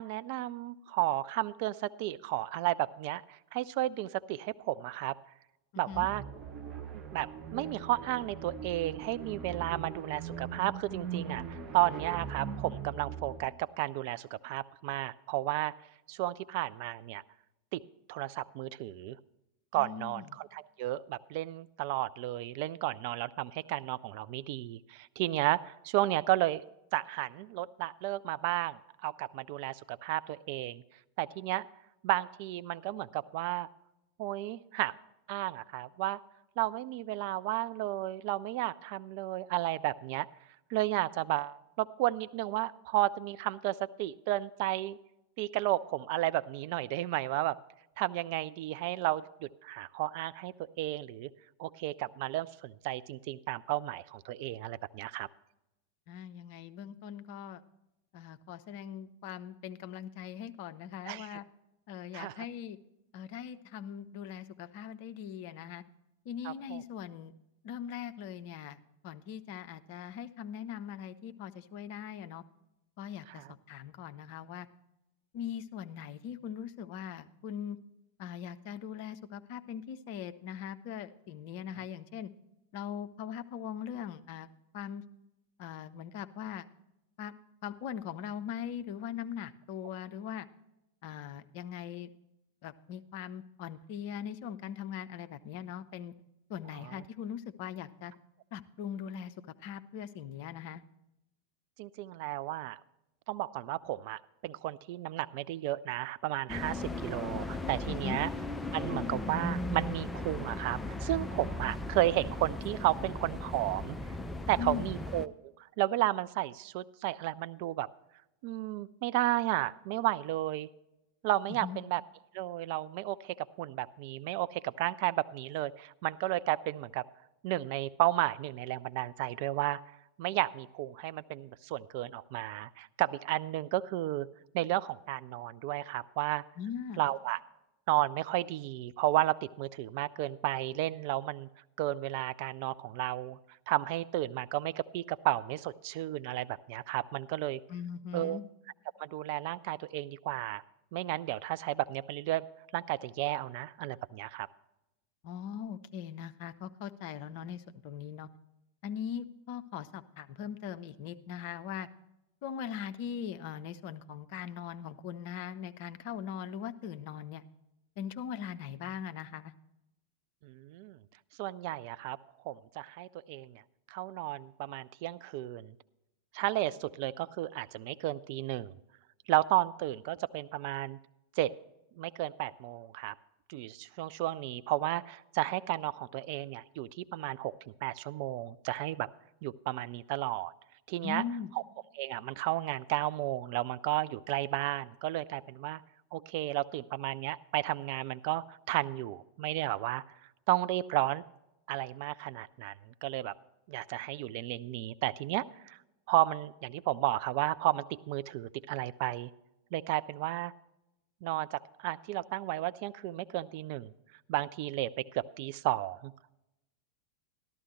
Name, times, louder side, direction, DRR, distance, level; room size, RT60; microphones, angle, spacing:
voice 1, 0.0-5.1 5.8-6.2 6.9-15.7 16.1-17.2 17.7-17.8 18.1-19.2 19.7-26.6 26.9-30.8 31.2-31.7 32.0-33.7 34.2-34.9 35.3-36.2 36.6-40.3 40.7-45.0 45.4-47.6 48.0-51.3 51.6-55.3 61.1-61.4 62.1-62.4 66.4-66.8 73.3-73.5 96.8-97.0 101.8-102.8 103.3-108.3 108.7-114.0 114.5-115.3 115.6-117.9 118.4-120.7 121.2-122.0 122.3-127.0 127.4-129.8 130.2-134.3 134.5-136.4 137.0-137.4 137.9-141.5 141.8-143.4 143.7-147.6 148.1-148.4 149.0-150.6 150.9-152.5 152.7-154.5 170.4-171.0 171.4-172.2 172.4-173.6 173.9-175.7 176.3-178.7 179.3-181.0 181.4-181.5 182.0-183.1 183.5-187.5 187.8-189.1 189.4-190.5 190.9-191.2 191.5-191.6 191.9-195.8 196.1-200.0 200.5-201.2 201.7-203.3 203.7-205.8 206.1-209.3 209.7-210.5 211.2-213.9 214.3-216.1, right 16 dB, 50° right, 14 dB, 0.3 m, -33 dB
voice 2, 5.7-6.1 19.8-20.3 56.1-57.6 58.1-61.5 61.9-62.8 63.1-65.8 66.3-67.3 67.6-68.8 69.0-72.4 73.0-74.7 75.3-77.8 78.2-82.3 82.7-84.5 84.7-85.0 85.6-86.7 87.2-87.3 87.6-90.5 91.0-92.1 92.6-96.1 96.5-98.1 98.5-99.3 99.6-100.8 107.9-108.2 114.6-114.9 121.5-121.8 136.6-137.0 147.7-148.4 155.2-158.3 158.8-161.9 162.4-167.4 168.0-169.5 191.0-191.5, left 9 dB, 50° left, 11 dB, 0.6 m, -40 dB
sound 1, 5.9-13.6, right 7 dB, 30° right, 0.9 m, -41 dB
sound 2, 106.5-115.3, left 2 dB, 10° left, 0.5 m, -37 dB
13.5 x 12.5 x 3.1 m, 0.89 s
figure-of-eight pair, 90°, 0 cm